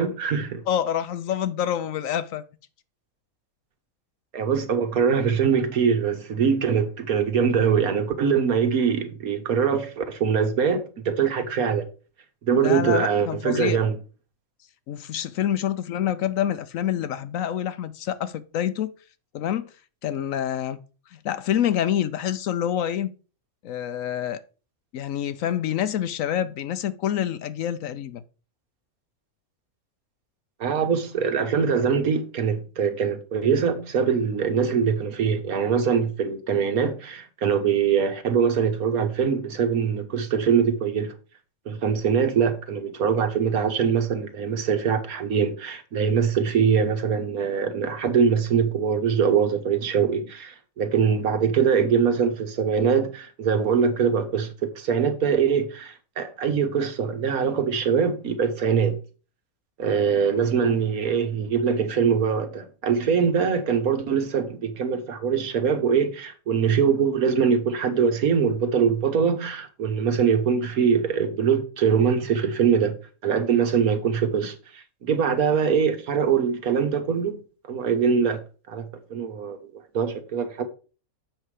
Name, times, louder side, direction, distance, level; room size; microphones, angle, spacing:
voice 1, 0.0-0.6 4.3-11.8 12.4-14.0 30.6-41.1 41.7-59.0 59.8-72.9 73.2-77.4 77.7-78.4 78.7-79.6 79.9-80.6, right 6 dB, 90° right, 1.7 m, -23 dB
voice 2, 0.7-2.4 12.6-13.8 14.9-18.9 19.3-19.7 20.0-20.8 21.1-23.1 23.6-24.4 24.9-28.2, left 10 dB, 70° left, 1.0 m, -27 dB
7.5 x 5.7 x 4.8 m
omnidirectional pair, 1.5 m